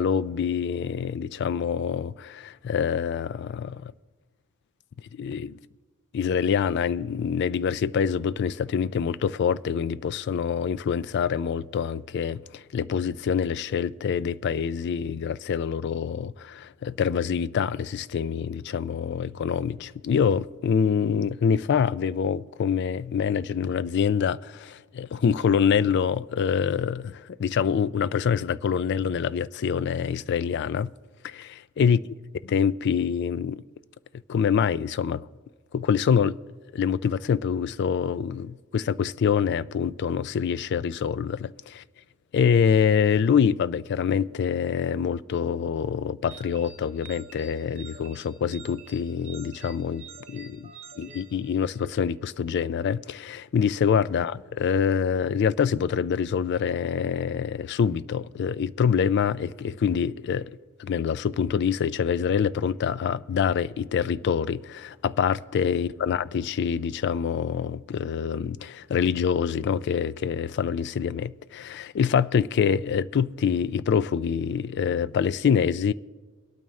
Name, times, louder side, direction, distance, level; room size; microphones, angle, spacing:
voice 1, 0.0-3.9 5.1-5.6 6.1-30.9 31.2-32.0 32.5-33.6 34.3-35.3 35.7-36.4 36.7-41.8 42.3-60.5 60.8-75.9, left 7 dB, 55° left, 0.3 m, -25 dB
sound 1, 46.3-52.0, right 5 dB, 30° right, 1.9 m, -48 dB
24.0 x 8.9 x 3.2 m
head